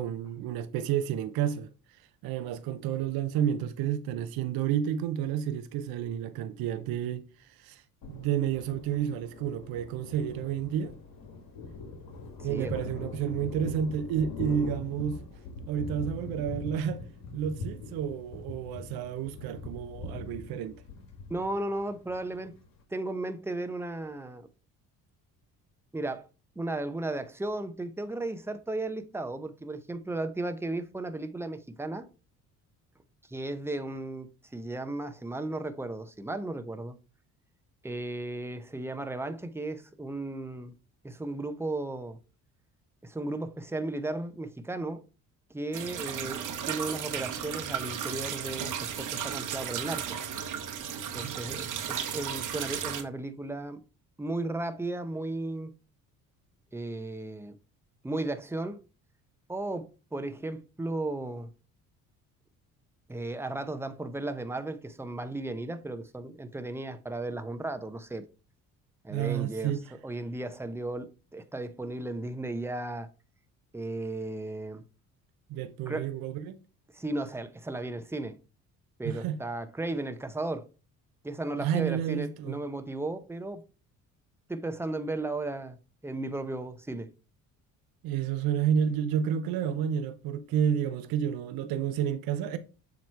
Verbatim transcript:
un- una especie de cine en casa. Además, con todos los lanzamientos que se están haciendo ahorita y con todas las series que salen y la cantidad de, de medios audiovisuales que uno puede conseguir hoy en día, eh, Sí, me parece una opción muy interesante. Y, y digamos, ¿ahorita vas a volver a ver la- los Seeds o, o vas a buscar como algo diferente? no, no, no, probablemente tengo en mente ver una, mira, una alguna de acción. Te- Tengo que revisar todavía el listado, porque por ejemplo la última que vi fue una película mexicana que es de un, se llama, si mal no recuerdo, si mal no recuerdo, eh, se llama Revancha, que es un, es un grupo, es un grupo especial militar mexicano que eh, tiene unas operaciones al interior de un sector que está controlado por el narco. Entonces, es, es- fue una, es una película muy rápida, muy, eh, muy de acción. O, por ejemplo, eh, a ratos dan por ver las de Marvel, que son más livianitas, pero que son entretenidas para verlas un rato. No sé, Ah, sí. Avengers, hoy en día salió, está disponible en Disney ya. eh, Deadpool y Cra- Wolverine. sí, no, esa, esa la vi en el cine, pero está Kraven el cazador. Y esa no la fui a Ay, ver no al la he cine, no me visto. motivó, pero estoy pensando en verla ahora en mi propio cine. Eso suena genial. Yo, yo creo que la veo mañana porque digamos que yo no, no tengo un cine en casa.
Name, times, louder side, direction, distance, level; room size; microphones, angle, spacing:
voice 1, 0.0-1.7 2.2-7.8 8.1-10.9 12.4-15.2 15.7-17.0 17.3-20.8 51.2-51.7 69.1-69.8 75.5-76.6 79.0-79.4 81.6-82.6 88.0-92.6, right 9 dB, 75° right, 0.7 m, -30 dB
Thunder, 8.0-22.8, left 3 dB, 65° left, 1.7 m, -42 dB
voice 2, 12.4-12.9 21.3-22.5 22.9-24.5 25.9-26.3 26.6-32.1 33.3-37.0 37.8-40.7 41.0-42.2 43.0-45.0 45.5-50.2 51.1-53.8 54.2-55.7 56.7-57.6 58.0-58.8 59.5-61.5 63.1-68.3 69.0-73.1 73.7-74.8 75.9-76.1 76.9-78.4 79.0-80.7 81.2-83.6 84.5-85.8 86.0-87.1, right 2 dB, 5° right, 0.8 m, -35 dB
sound 1, 45.7-53.0, right 8 dB, 55° right, 1.1 m, -35 dB
7.2 x 3.1 x 4.5 m
supercardioid pair, 70°, 37 cm